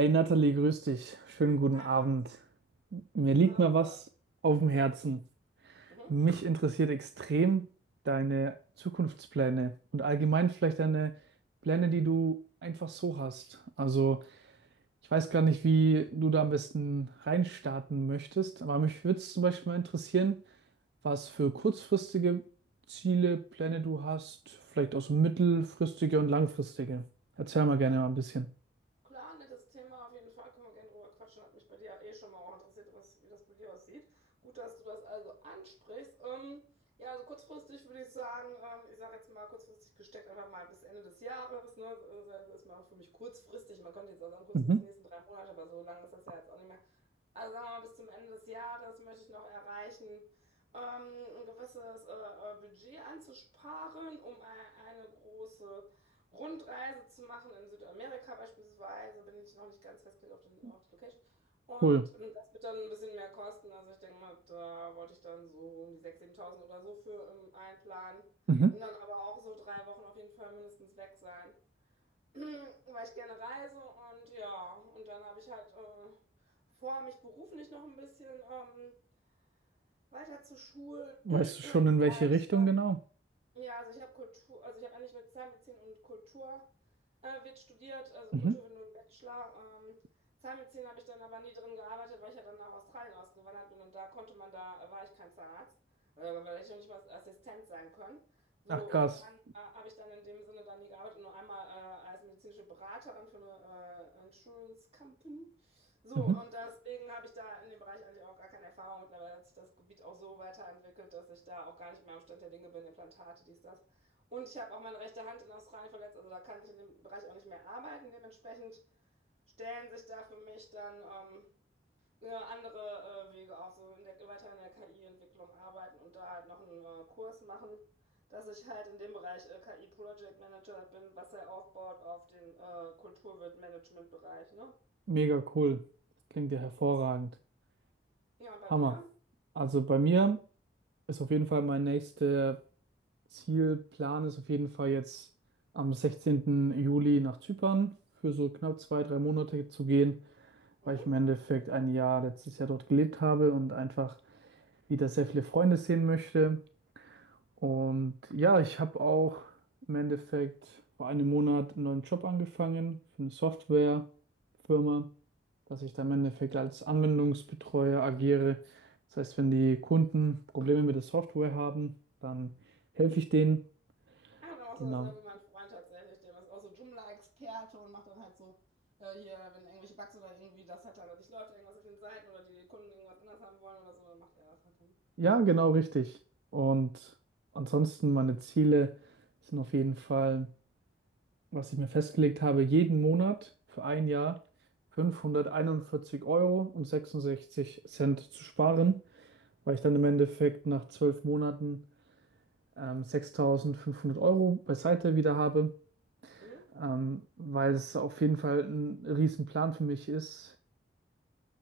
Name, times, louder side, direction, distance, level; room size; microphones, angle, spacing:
voice 1, 0.0-2.2 2.9-3.9 4.4-5.2 5.6-7.7 8.1-11.1 11.6-14.4 15.1-20.4 21.0-22.4 22.9-27.1 27.4-28.5 44.5-44.8 61.8-62.0 68.5-68.8 81.3-81.4 81.7-83.0 88.4-88.5 98.7-99.1 106.3-106.4 135.1-135.8 136.3-137.3 138.7-138.9 139.6-140.4 141.1-142.6 143.3-145.3 145.7-148.0 148.2-150.2 150.9-154.1 154.9-156.6 157.0-157.2 157.6-159.5 159.9-164.1 164.7-165.1 165.7-171.9 172.2-172.5 173.0-173.6 174.8-175.1 185.2-186.2 186.5-187.1 187.5-188.9 189.5-190.5 191.5-194.4 195.0-199.3 199.7-201.8 202.8-205.7 206.2-206.5 206.8-210.6, right 4 dB, 70° right, 0.4 m, -29 dB
voice 2, 1.7-2.1 3.4-4.0 5.9-6.2 27.8-28.0 29.0-36.7 37.0-46.9 47.3-61.3 61.7-68.3 68.7-71.6 72.3-79.0 80.1-82.8 83.5-86.7 87.2-90.0 90.4-95.7 96.2-98.2 98.6-118.8 119.6-121.6 122.2-127.8 128.3-134.8 138.4-139.1 150.8-151.1 174.4-178.6 179.0-185.0 206.4-206.7, right 2 dB, 35° right, 2.6 m, -48 dB
7.5 x 6.4 x 4.3 m
head